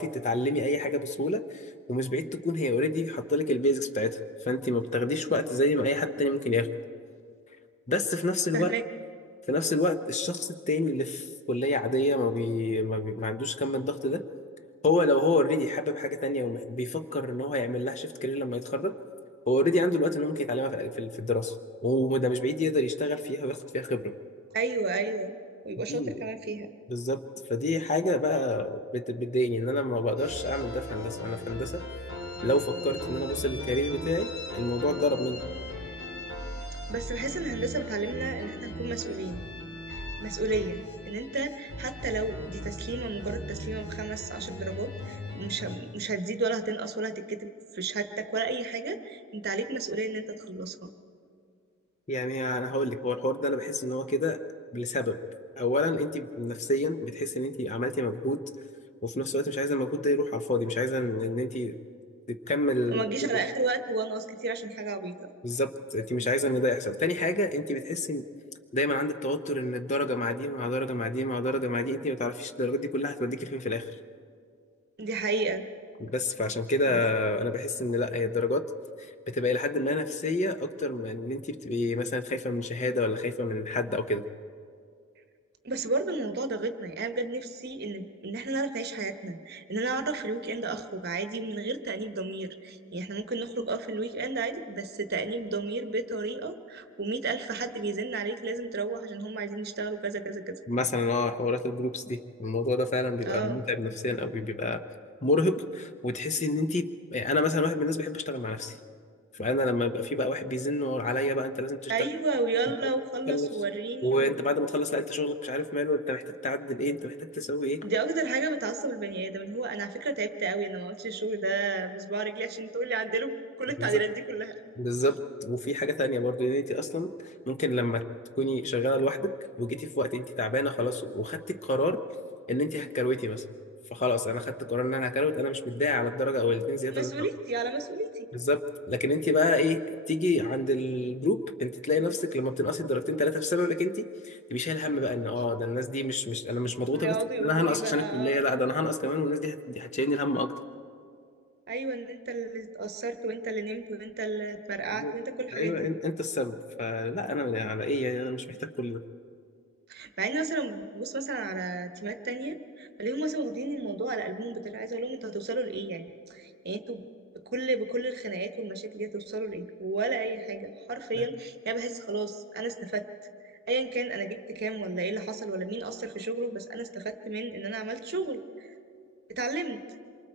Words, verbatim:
تتعلمي اي حاجه بسهوله، ومش بعيد تكون هي اوريدي حاطه لك البيزكس بتاعتها، فانت ما بتاخديش وقت زي ما اي حد تاني ممكن ياخد. بس في نفس الوقت فاهمك. في نفس الوقت الشخص التاني اللي في كليه عاديه ما بي ما, بي... ما عندوش كم الضغط ده، هو لو هو اوريدي حابب حاجه تانية وبيفكر ان هو يعمل لها شيفت كارير لما يتخرج، هو اوريدي عنده الوقت ان هو ممكن يتعلمها في في- في الدراسه، وده مش بعيد يقدر يشتغل فيها وياخد فيها خبره. ايوه ايوه، ويبقى شاطر دي كمان فيها. بالظبط، فدي حاجه بقى بت- بتضايقني ان انا ما بقدرش اعمل ده في هندسه. انا في هندسه لو فكرت ان انا ابص للكارير بتاعي الموضوع اتضرب مني. بس بحس ان الهندسه بتعلمنا ان احنا نكون مسؤولين، مسؤوليه، ان انت حتى لو دي تسليمه، مجرد تسليمه بخمس عشر درجات، مش ه- مش هتزيد ولا هتنقص ولا هتتكتب في شهادتك ولا اي حاجه، انت عليك مسؤوليه ان انت تخلصها. يعني انا هقول لك، هو الحوار ده انا بحس ان هو كده لسبب. اولا انت نفسيا بتحسي ان انت عملتي مجهود، وفي نفس الوقت مش عايزه المجهود ده يروح على الفاضي، مش عايزه ان إن انت وما تكمل. تجيش على اخر وقت وانقص كتير عشان حاجه عبيطه. بالظبط، انت مش عايزه ان ده يحصل. تاني حاجه، انت بتحسي ان دايما عندك توتر ان الدرجه مع دي مع درجه مع دي مع درجه مع دي، انت ما تعرفيش الدرجات دي كلها هتوديكي فين في الاخر. دي حقيقه. بس فعشان كده انا بحس ان لا، هي الدرجات بتبقى لحد ما نفسيه اكتر من ان انت بتبقي مثلا خايفه من شهاده ولا خايفه من حد او كده. بس برضه الموضوع ضاغطنا، يعني انا بجد نفسي ان ان احنا نعرف نعيش حياتنا، ان انا اعرف في الويك اند اخرج عادي من غير تأنيب ضمير. يعني احنا ممكن نخرج اه في الويك اند عادي، بس تأنيب ضمير بطريقة، ومية الف حد بيزن عليك لازم تروح عشان هم عايزين يشتغلوا كذا كذا كذا. مثلا اه حوارات الجروبس دي، الموضوع ده فعلا بيبقى اه. متعب نفسيا او بيبقى مرهق. وتحسي ان انت، انا مثلا واحد من الناس بحب اشتغل مع نفسي، فانا لما يبقى في بقى واحد بيزن عليا بقى انت لازم تشتغل، ايوه، ويلا وخلص تخلص، ووريني و... وانت بعد ما تخلص لا انت شغلك مش عارف ماله، انت محتاج تعدل ايه، انت محتاج تسوي ايه. دي اكتر حاجة بتعصب البني ادم، اللي هو انا على فكرة تعبت قوي، انا ما عملتش الشغل ده بصباع رجلي عشان تقولي عدله كل التعديلات بالظبط. دي كلها. بالظبط، وفي حاجه تانية برضو، ان انت اصلا ممكن لما تكوني شغاله لوحدك وجيتي في وقت انت تعبانه خلاص وخدتي القرار ان انت هتكروتي مثلا، فخلاص انا خدت قرار ان انا هكروت، انا مش متضايق على الدرجه او الاثنين زياده اللي أنا. مسؤوليتي على مسؤوليتي. بالظبط، لكن انت بقى ايه، تيجي عند الجروب انت تلاقي نفسك لما بتنقصي درجتين ثلاثه بسببك انت، تبقي شايل هم بقى ان اه ده الناس دي مش مش انا مش مضغوطه بس هيقعدوا ان انا يقولوا لي هنقص عشان بقى الكليه، اه. لا ده انا هنقص كمان والناس دي هت- هتشيلني الهم اكتر. ايوه، ان انت اللي اتأثرت وانت اللي نمت وانت اللي اتمرقعت وانت كل الحاجات ايوه دي. انت انت السبب، فلا انا على ايه يعني، انا مش محتاج كل ده. مع ان مثلا ببص مثلا على تيمات تانية، بلاقيهم مثلا واخدين الموضوع على قلبهم بجد، عايزه اقول لهم انتوا هتوصلوا لايه يعني؟ يعني انتوا بكل بكل الخناقات والمشاكل دي هتوصلوا لايه؟ ولا اي حاجه حرفيا. يعني بحس خلاص انا استفدت، ايا كان انا جبت كام ولا ايه اللي حصل ولا مين اثر في شغله، بس انا استفدت من ان انا عملت شغل، اتعلمت.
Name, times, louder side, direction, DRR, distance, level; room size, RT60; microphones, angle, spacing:
voice 1, 0.0-1.6 1.9-4.2 4.5-6.7 7.9-8.7 9.5-14.2 14.8-18.9 19.5-21.5 21.8-24.1 25.9-26.1 26.9-27.2 27.5-31.8 32.4-34.3 34.5-35.4 52.1-54.4 54.7-55.2 55.6-58.4 59.0-61.8 62.3-63.0 65.4-68.2 68.7-73.9 76.0-78.6 79.3-84.2 100.7-104.8 105.2-108.8 109.3-111.9 112.8-112.9 113.3-113.5 114.0-117.8 123.8-124.0 124.8-127.1 127.5-128.0 128.4-129.3 129.6-132.0 132.5-133.4 133.9-137.1 138.4-138.6 138.9-147.1 147.4-150.5 154.9-155.1 155.5-159.0 171.2-171.3, left 1 dB, 35° left, 9 dB, 0.7 m, -28 dB
voice 2, 24.5-25.3 25.6-26.7 36.9-39.4 39.9-40.8 41.1-47.5 47.7-50.9 62.9-65.3 75.0-75.6 76.9-77.0 85.6-100.6 103.3-103.6 111.9-114.3 117.8-124.5 136.9-138.3 146.9-148.4 151.7-155.9 159.9-167.0 167.5-173.1 173.7-178.7 179.3-179.8, right 3 dB, 50° right, 8 dB, 1.0 m, -32 dB
sound 1, 30.2-45.8, equal, 90° left, 2.8 m, -38 dB
26.5 x 24.0 x 4.4 m, 2.3 s
head